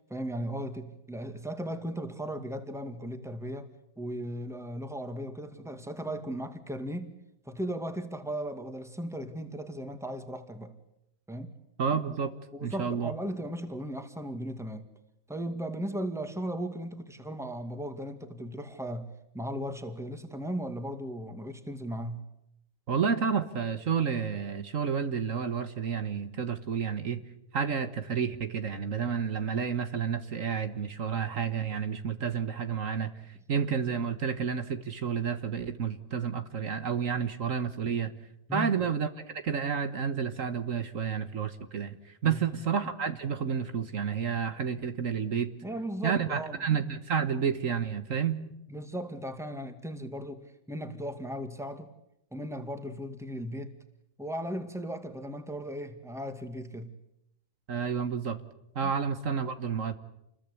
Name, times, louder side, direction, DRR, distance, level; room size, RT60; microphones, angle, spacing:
voice 1, 0.1-7.1 7.5-10.7 11.3-11.5 12.5-14.9 15.3-22.2 38.5-38.7 42.2-42.4 45.6-46.6 48.7-51.9 52.3-53.8 54.2-56.9, equal, ahead, 7 dB, 2.1 m, -37 dB
voice 2, 11.8-12.3 12.6-13.1 22.9-27.2 27.5-38.1 38.5-39.1 39.4-45.5 46.0-48.4 57.7-58.4 58.7-59.9, right 6 dB, 65° right, 9 dB, 1.7 m, -30 dB
28.5 x 21.5 x 8.4 m, 0.83 s
omnidirectional pair, 1.5 m